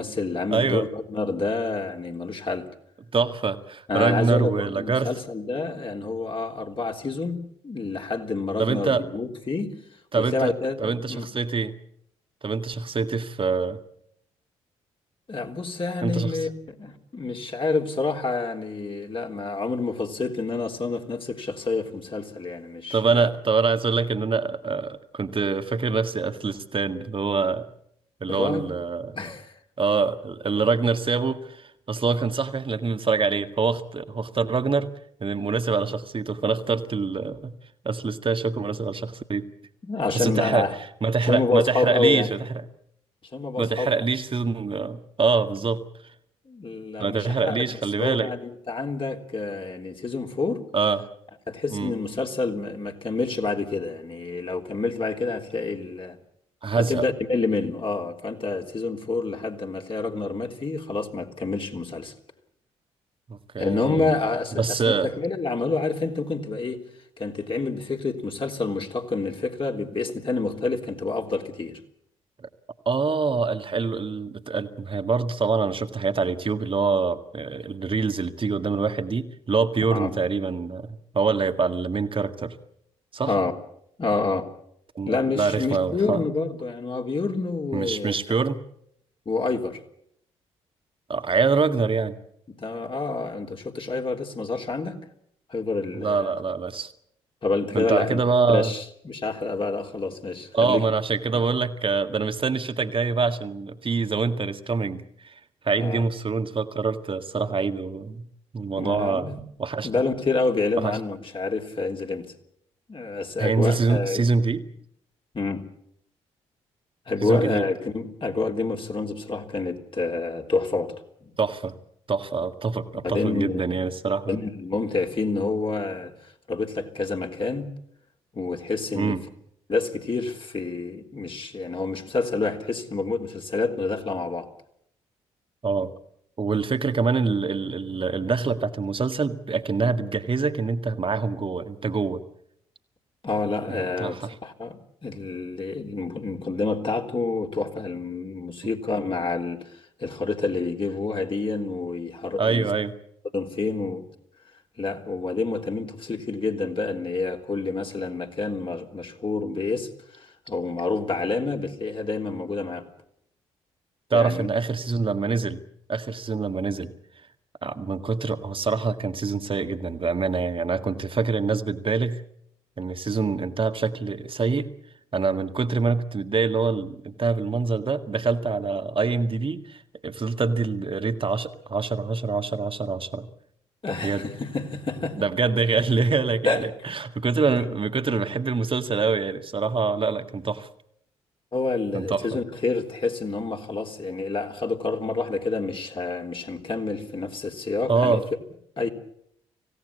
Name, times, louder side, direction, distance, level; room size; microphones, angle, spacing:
voice 1, 0.0-2.7 3.9-9.8 10.2-11.3 15.3-23.3 28.3-28.8 29.1-29.5 39.8-40.8 41.2-42.3 43.3-43.9 46.5-50.6 51.5-56.2 56.8-62.1 63.6-66.8 67.2-71.8 79.9-80.1 83.3-83.6 84.0-84.5 85.1-88.1 89.3-89.8 92.5-95.0 95.5-96.3 97.4-98.2 98.5-100.9 105.8-106.0 108.7-109.4 109.8-112.3 112.9-114.3 115.3-115.7 117.1-120.9 121.2-121.3 123.0-123.6 124.3-127.7 128.3-129.2 129.7-134.5 143.2-152.7 153.3-154.1 154.8-162.9 164.1-164.5 183.8-185.2 186.4-186.7 191.5-198.2 198.8-198.9, left 3 dB, 35° left, 3.5 m, -28 dB
voice 2, 0.5-0.9 3.1-5.1 8.6-9.0 10.1-10.5 10.8-11.8 12.4-13.8 16.0-16.4 22.9-27.7 28.2-29.2 29.8-34.9 35.2-37.6 37.8-39.4 40.1-40.7 41.0-42.4 43.6-45.9 47.0-48.3 50.7-51.0 51.7-51.9 56.6-57.0 63.3-64.1 64.5-65.1 72.9-82.6 83.1-83.3 85.0-86.2 87.7-88.6 91.1-92.2 95.9-96.9 97.7-98.7 100.5-105.3 105.6-108.3 108.5-109.3 109.6-109.9 110.8-111.0 113.4-114.6 117.2-117.6 121.4-121.8 122.1-124.4 128.9-129.2 135.6-135.9 136.4-142.2 143.7-144.3 152.4-152.9 164.1-165.6 165.9-166.9 167.6-172.2 172.8-174.7 175.1-183.3 184.0-184.2 185.2-190.7 191.9-192.2 197.9-198.2, right 4 dB, 35° right, 1.9 m, -25 dB
25.5 x 17.5 x 8.5 m
hypercardioid pair, 45°, 15 cm